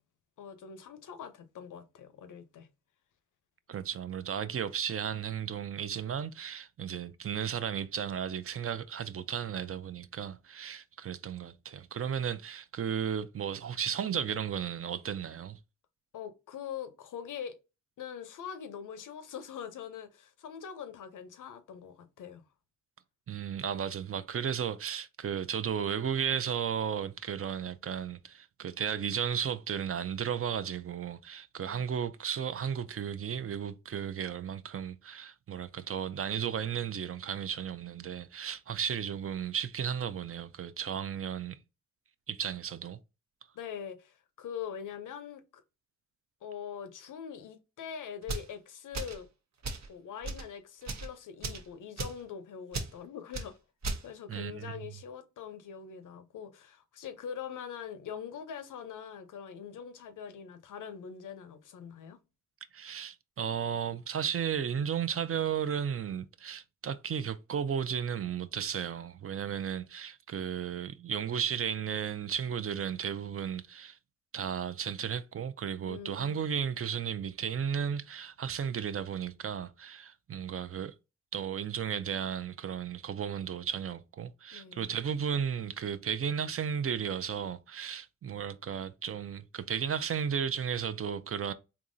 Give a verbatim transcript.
어, 좀 상처가 됐던 것 같아요, 어릴 때. 그렇죠. 아무래도 악의 없이 한 행동이지만, 이제 듣는 사람 입장을 아직 생각하지 못하는 나이다 보니까 그랬던 것 같아요. 그러면은, 그, 뭐, 혹시 성적 이런 거는 어땠나요? 어, 그, 거기는 수학이 너무 쉬웠어서 저는 성적은 다 괜찮았던 것 같아요. 음, 아, 맞아. 막, 그래서, 그, 저도 외국에서 그런 약간, 그, 대학 이전 수업들은 안 들어봐가지고, 그, 한국 수, 한국 교육이 외국 교육에 얼만큼, 뭐랄까, 더 난이도가 있는지 이런 감이 전혀 없는데, 확실히 조금 쉽긴 한가 보네요. 그, 저학년 입장에서도. 네, 그, 왜냐면, 그, 어, 중이 때 애들이 X, 뭐, Y는 X 플러스 이, 뭐, 이 정도 배우고 있더라고요. 그래서 굉장히 음, 쉬웠던 기억이 나고, 혹시 그러면은 영국에서는 그런 인종차별이나 다른 문제는 없었나요? 어, 사실, 인종차별은 딱히 겪어보지는 못했어요. 왜냐면은, 그, 연구실에 있는 친구들은 대부분 다 젠틀했고, 그리고 또 음, 한국인 교수님 밑에 있는 학생들이다 보니까, 뭔가 그, 또 인종에 대한 그런 거부감도 전혀 없고, 그리고 네. 대부분 그 백인 학생들이어서, 뭐랄까, 좀, 그 백인 학생들 중에서도 그런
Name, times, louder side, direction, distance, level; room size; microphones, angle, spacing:
voice 1, 0.4-2.7 16.1-17.6 18.0-22.4 31.6-31.9 43.5-45.6 46.4-49.3 49.9-53.6 54.0-62.2 75.8-76.4 84.5-84.9, left 8 dB, 85° left, 0.6 m, -43 dB
voice 2, 3.7-15.6 23.3-41.6 42.3-43.0 54.3-54.9 62.7-74.0 74.3-80.9 81.3-91.5, right 8 dB, 50° right, 0.5 m, -34 dB
sound 1, 48.2-48.5 48.9-49.2 49.6-49.9 50.2-50.5 50.8-51.1 51.4-51.7 52.0-52.2 52.7-52.9 53.3-53.5 53.8-54.0, right 3 dB, 65° right, 0.8 m, -36 dB
3.5 x 2.9 x 2.6 m
cardioid pair, 50°, 30 cm